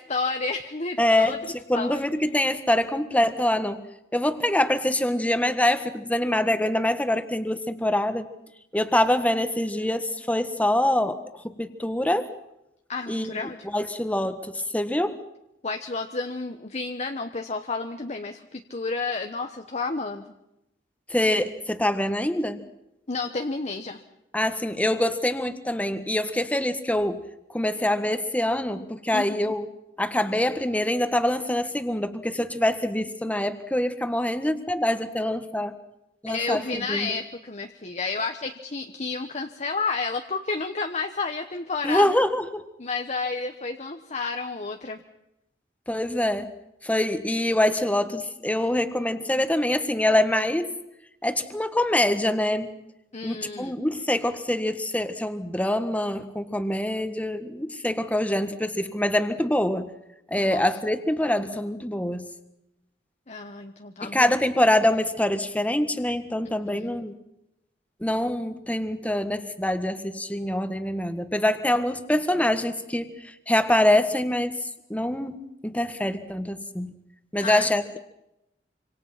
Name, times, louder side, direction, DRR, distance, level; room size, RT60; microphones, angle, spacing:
voice 1, 0.0-1.4 1.7-2.0 12.9-13.6 15.6-20.2 23.1-24.0 29.1-29.5 36.3-42.1 42.8-45.0 53.1-53.7 60.5-60.6 63.3-64.3 66.7-67.0 77.4-77.7, left 4 dB, 40° left, 5 dB, 1.1 m, -31 dB
voice 2, 1.0-3.8 4.1-8.3 8.7-11.2 11.4-12.3 13.1-15.2 21.1-22.6 24.3-27.2 27.5-29.7 30.0-35.7 36.2-37.2 41.8-42.6 45.9-46.5 46.8-50.7 51.2-52.7 53.2-59.9 60.3-62.3 64.0-67.1 68.0-74.6 74.9-75.4 75.6-76.9 77.3-78.0, left 1 dB, 10° left, 9 dB, 1.5 m, -25 dB
26.0 x 26.0 x 5.8 m, 0.87 s
head